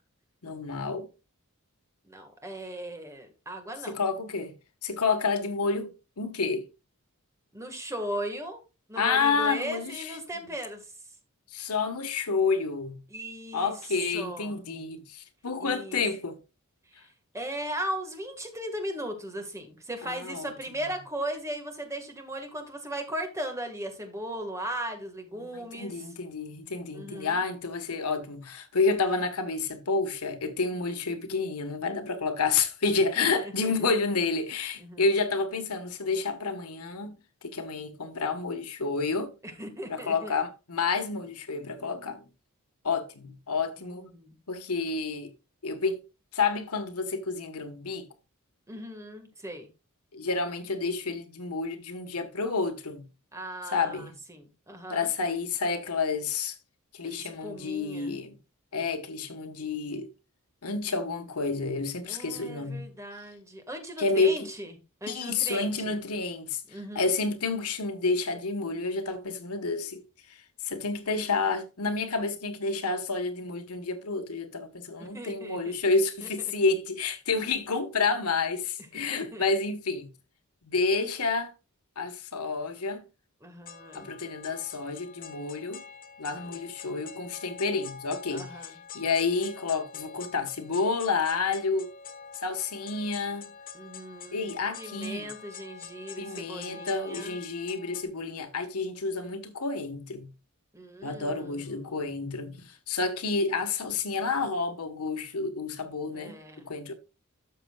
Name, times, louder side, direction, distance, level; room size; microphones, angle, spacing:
voice 1, 0.4-1.1 3.9-4.5 4.8-6.7 9.0-10.2 11.5-13.0 13.5-16.4 20.0-20.5 25.4-37.2 37.4-39.3 39.9-42.2 42.8-44.1 44.5-45.3 45.6-46.0 46.3-48.1 50.1-53.0 53.7-54.1 54.9-56.5 56.9-58.4 58.7-60.1 60.6-62.9 64.0-64.5 65.1-66.6 66.9-70.0 70.3-80.1 80.6-81.5 82.0-83.0 83.9-85.8 86.2-88.5 88.9-91.9 92.4-93.5 94.3-95.3 96.2-100.3 101.0-106.4 106.7-106.9, left 4 dB, 85° left, 1.3 m, -29 dB
voice 2, 2.1-4.0 7.5-8.6 8.9-10.8 13.1-13.7 14.1-14.6 15.6-16.0 17.0-17.1 17.3-25.9 26.9-27.4 33.2-33.9 34.8-35.0 39.4-40.3 44.1-44.4 48.7-49.7 53.3-55.1 57.0-58.2 62.1-64.7 65.0-65.9 66.7-67.1 75.0-75.8 76.2-76.3 79.1-79.4 83.4-84.1 86.4-86.6 88.3-88.8 93.7-97.4 100.7-102.0 106.1-106.7, right 1 dB, 15° right, 1.6 m, -38 dB
sound 1, 83.7-98.1, left 7 dB, 40° left, 1.0 m, -45 dB
13.0 x 6.4 x 2.3 m
head